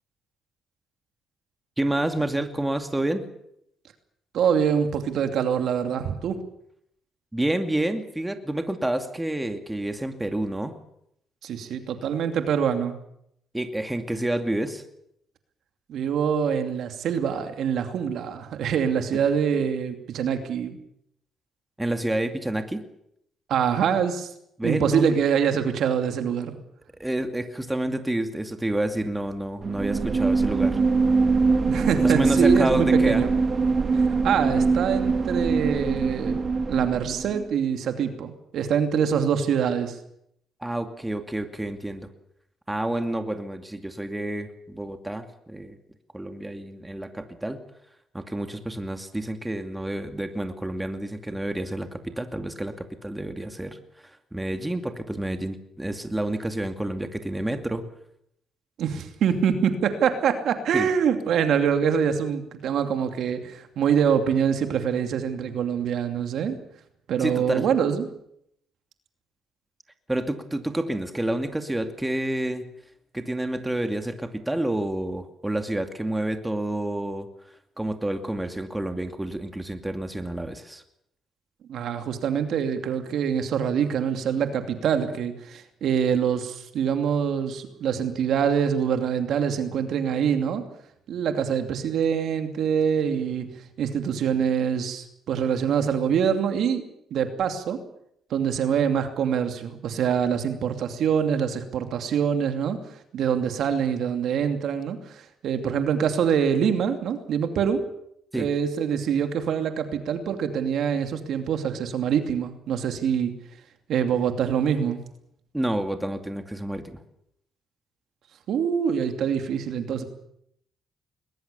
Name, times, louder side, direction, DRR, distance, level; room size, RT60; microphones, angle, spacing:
voice 1, 1.8-3.2 7.3-10.7 13.5-14.8 19.1-19.2 21.8-22.8 24.6-25.1 27.0-30.8 32.0-33.3 40.6-42.1 42.7-45.8 46.1-47.6 48.1-57.8 60.7-60.9 67.2-67.7 70.1-72.6 73.1-80.8 108.3-108.5 115.5-117.0, right 1 dB, 10° right, 6 dB, 2.4 m, -29 dB
voice 2, 4.3-6.4 11.4-12.9 15.9-20.8 23.5-24.3 24.6-26.6 31.7-33.3 33.9-40.0 58.8-66.6 67.1-68.1 81.7-90.6 91.1-93.5 93.8-96.8 97.1-97.8 98.3-102.8 103.1-107.8 108.3-113.3 113.9-115.0 118.5-120.0, right 7 dB, 70° right, 6 dB, 2.6 m, -25 dB
sound 1, 29.6-37.4, right 4 dB, 40° right, 2.1 m, -23 dB
21.5 x 20.5 x 7.0 m, 0.75 s
cardioid pair, 90°, 0 cm